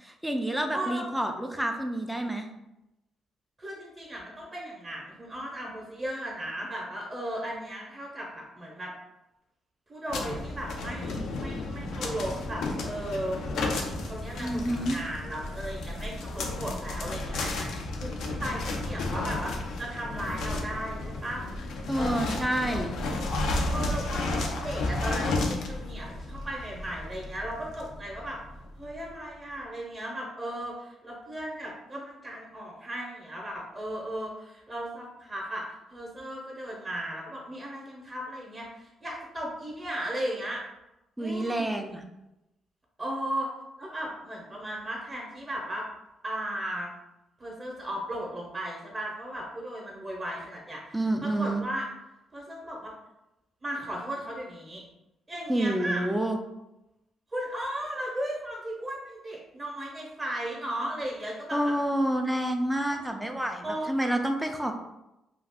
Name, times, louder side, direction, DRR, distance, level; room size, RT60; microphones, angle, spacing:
voice 1, 0.0-2.5 14.4-15.0 21.9-23.0 41.2-42.0 50.9-51.6 55.5-56.4 61.5-64.7, right 1 dB, 5° right, 4 dB, 0.3 m, -28 dB
voice 2, 0.7-1.0 3.6-8.9 9.9-13.5 14.1-21.4 21.9-22.3 22.7-22.8 23.1-23.2 23.7-28.4 28.8-40.6 41.2-41.7 43.0-43.5 43.8-45.8 46.2-46.9 47.4-51.9 52.3-52.9 53.6-54.8 55.3-56.0 57.3-61.7 62.9-63.1 63.6-63.9, right 1 dB, 30° right, -3 dB, 0.7 m, -36 dB
sound 1, 10.1-28.8, left 2 dB, 75° left, 0.4 m, -32 dB
2.4 x 2.3 x 3.4 m, 0.91 s
cardioid pair, 90°, 0 cm